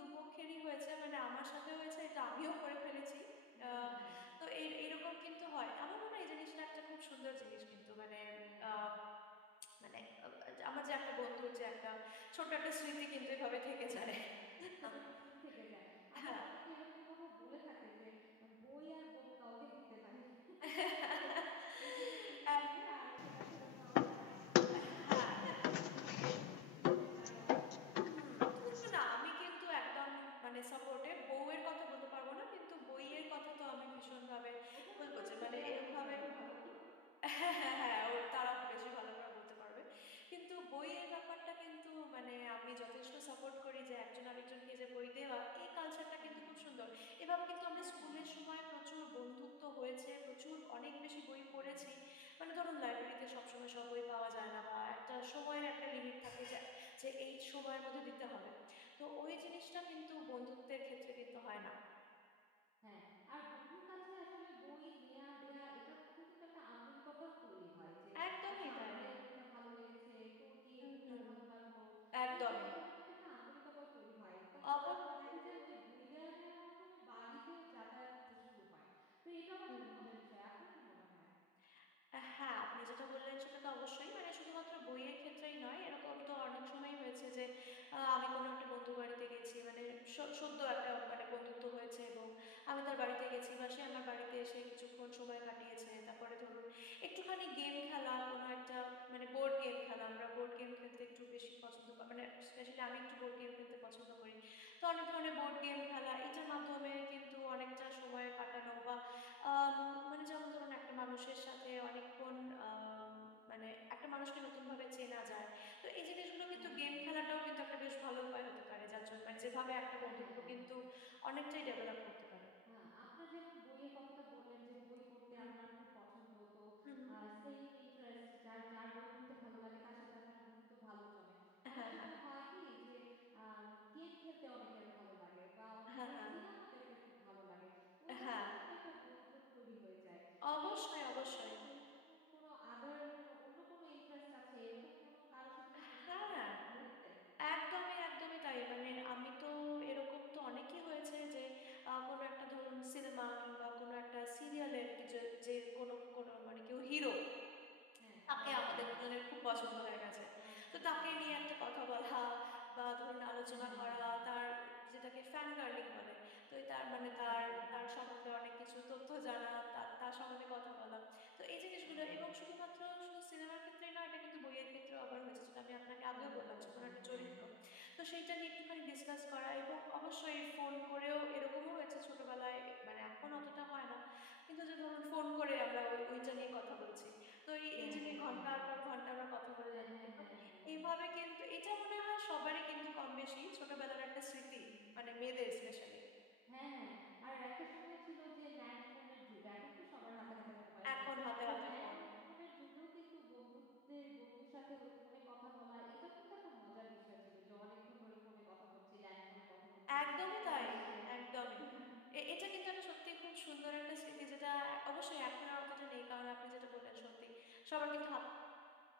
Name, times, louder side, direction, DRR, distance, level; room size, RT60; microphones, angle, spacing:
voice 1, 0.0-3.3 3.6-8.9 9.8-14.3 14.6-15.0 16.1-16.5 20.6-22.6 24.7-25.6 27.9-36.2 37.2-61.7 68.1-69.1 70.8-71.4 72.1-72.7 74.6-74.9 79.7-80.1 81.6-81.9 82.1-122.5 125.4-125.5 126.8-127.1 129.3-129.4 131.6-132.1 135.9-136.4 138.1-138.5 140.4-141.6 145.7-146.6 147.4-157.2 158.3-189.8 190.2-194.7 195.0-196.0 200.8-202.0 209.9-211.6 212.1-218.2, left 4 dB, 55° left, 1 dB, 1.2 m, -47 dB
voice 2, 3.5-4.2 8.4-8.7 13.8-14.4 14.8-20.7 21.2-28.0 28.4-28.8 32.9-33.4 33.9-34.0 34.7-36.9 40.0-40.1 46.2-46.6 47.7-48.3 51.5-52.0 59.3-59.5 62.8-68.2 68.6-81.3 90.4-90.6 116.5-116.8 119.9-120.6 122.7-131.3 131.7-147.2 158.0-158.8 159.5-159.7 160.3-161.4 163.5-164.0 167.0-167.6 171.8-172.2 176.1-176.3 176.6-177.4 183.1-183.5 187.8-188.5 189.7-190.7 194.5-195.0 195.5-195.7 196.5-201.1 201.4-209.8 210.4-211.0 211.6-211.9, equal, 20° right, -9 dB, 2.7 m, -57 dB
sound 1, 23.2-29.0, left 14 dB, 90° left, 0.4 m, -41 dB
17.0 x 11.0 x 3.4 m, 2.2 s
cardioid pair, 110°, 17 cm